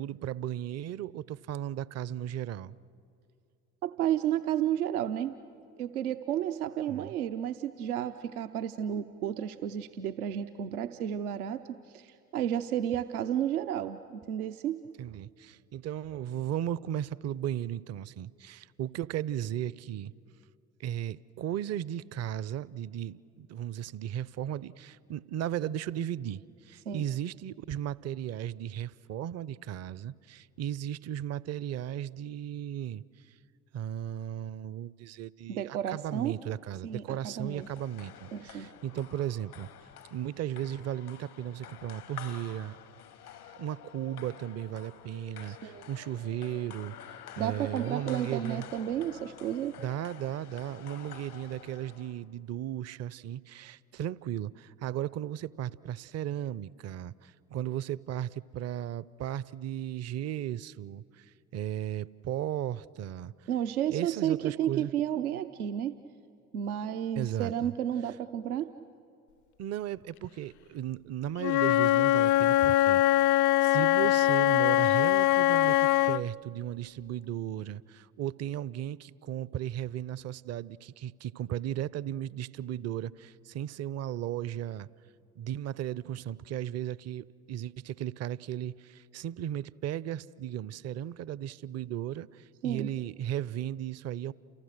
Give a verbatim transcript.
tudo para banheiro ou tô falando da casa no geral? Rapaz, na casa no geral, né? Eu queria começar pelo banheiro, mas se já ficar aparecendo outras coisas que dê pra gente comprar, que seja barato, aí já seria a casa no geral, entendeu? Entendi. Então, vamos começar pelo banheiro, então, assim. O que eu quero dizer aqui é coisas de casa, de, de vamos dizer assim, de reforma, de, na verdade, deixa eu dividir. Sim. Existem os materiais de reforma de casa e existem os materiais de... Ah, vamos dizer, de decoração, acabamento da casa, sim, decoração acabamento. e acabamento. Sim. Então, por exemplo, muitas vezes vale muito a pena você comprar uma torneira, uma cuba também vale a pena, sim. um chuveiro. Dá é, para comprar pela internet também essas coisas? Dá, dá, dá. Uma mangueirinha daquelas de, de ducha, assim, tranquilo. Agora, quando você parte para cerâmica, quando você parte para parte de gesso, É, porta. Não, gesso eu sei que tem coisas... que vir alguém aqui, né? Mas Exato. cerâmica não dá para comprar? Não, é, é porque na maioria das vezes não vale a pena, porque se você mora relativamente perto de uma distribuidora ou tem alguém que compra e revende na sua cidade, que, que, que compra direto de distribuidora, sem ser uma loja de material de construção, porque às vezes aqui existe aquele cara que ele simplesmente pega, digamos, cerâmica da distribuidora Sim. e ele revende isso aí a um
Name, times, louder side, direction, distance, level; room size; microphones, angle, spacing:
voice 1, 0.0-2.8 6.9-7.1 15.0-20.1 20.8-33.0 33.7-39.7 40.1-42.8 43.5-48.7 49.8-63.3 63.9-64.9 67.2-67.7 69.6-84.9 85.4-94.3, right 11 dB, 35° right, 0.6 m, -36 dB
voice 2, 3.8-5.3 5.8-14.8 26.9-27.1 35.5-36.3 36.8-37.7 38.3-38.7 45.5-45.9 47.4-49.8 63.5-65.9 66.5-68.7 92.6-92.9, right 10 dB, 75° right, 0.8 m, -32 dB
sound 1, 37.4-52.3, left 9 dB, 80° left, 1.3 m, -49 dB
Wind instrument woodwind instrument, 71.4-76.2, left 15 dB, 45° left, 0.5 m, -23 dB
30.0 x 28.0 x 6.6 m
figure-of-eight pair, 55°, 44 cm